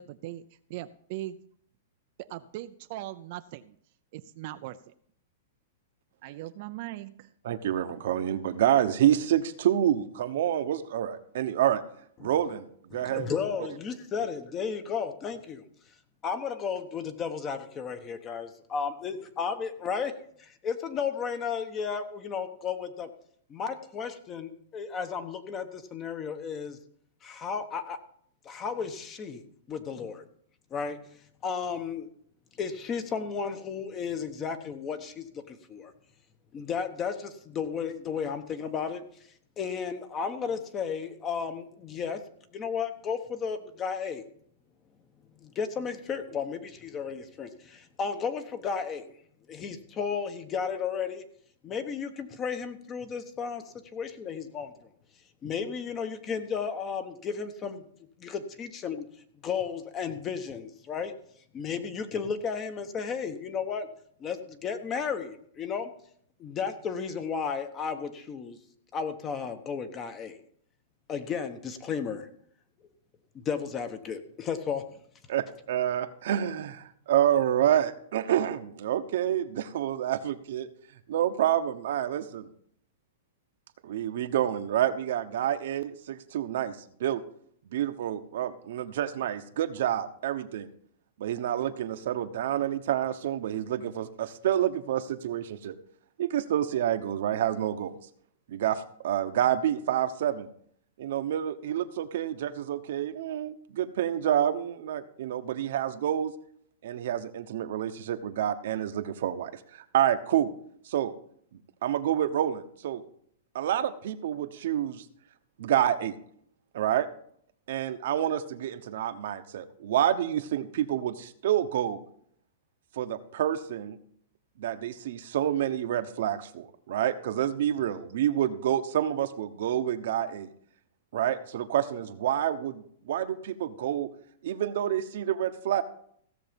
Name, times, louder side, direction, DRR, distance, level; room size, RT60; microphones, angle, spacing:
voice 1, 0.0-1.4 2.2-3.8 4.1-4.8 6.2-7.3, right 15 dB, 50° right, 10 dB, 0.5 m, -39 dB
voice 2, 7.4-11.8 12.2-13.3 75.3-80.7 81.1-82.5 83.8-87.2 87.7-90.7 91.2-95.8 96.2-98.0 98.5-100.5 101.0-106.3 106.8-110.5 110.9-111.1 111.8-113.0 113.5-115.0 115.6-116.2 116.7-117.1 117.7-122.0 122.9-124.0 124.6-130.5 131.1-134.1 134.4-135.8, right 11 dB, 65° right, 9 dB, 1.0 m, -28 dB
voice 3, 12.9-15.6 16.2-20.1 20.4-23.1 23.5-26.8 27.2-28.0 28.4-29.4 29.7-30.2 30.7-31.0 31.4-32.1 32.6-35.9 36.5-39.0 39.6-42.2 42.5-44.2 45.4-49.1 49.5-51.2 51.6-53.6 53.9-54.7 55.4-57.8 58.2-59.0 59.4-61.1 61.5-63.9 64.2-65.9 66.4-68.6 68.9-70.4 71.1-72.3 73.3-74.8, left 6 dB, 25° left, 9 dB, 1.2 m, -33 dB
16.0 x 6.9 x 5.3 m, 0.64 s
hypercardioid pair, 145°, 0 cm